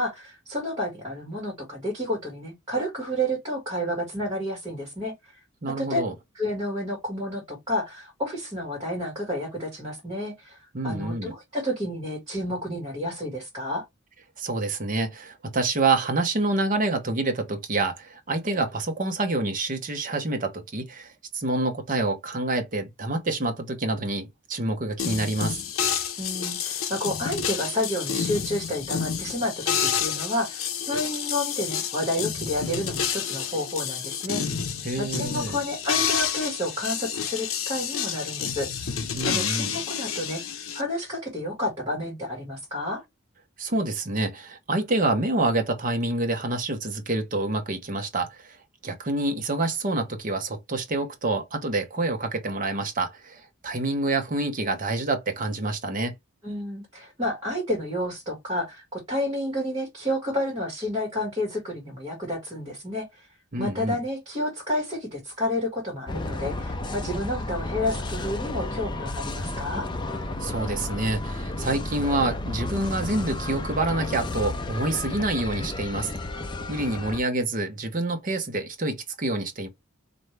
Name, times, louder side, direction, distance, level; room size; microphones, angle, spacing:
voice 1, 0.0-5.4 5.7-6.0 6.3-13.9 26.2-30.6 30.9-34.4 35.0-43.0 56.4-63.3 63.6-69.9, left 1 dB, 20° right, 1.6 m, -30 dB
voice 2, 5.6-6.1 10.7-11.3 14.4-25.6 34.8-35.6 39.1-39.8 43.6-48.6 48.8-56.1 63.5-64.0 70.4-76.1 76.7-79.7, right 2 dB, 40° right, 0.8 m, -27 dB
sound 1, 25.0-40.8, left 7 dB, 65° left, 0.7 m, -29 dB
sound 2, 66.1-77.2, left 2 dB, 20° left, 0.4 m, -32 dB
4.4 x 2.6 x 3.2 m
head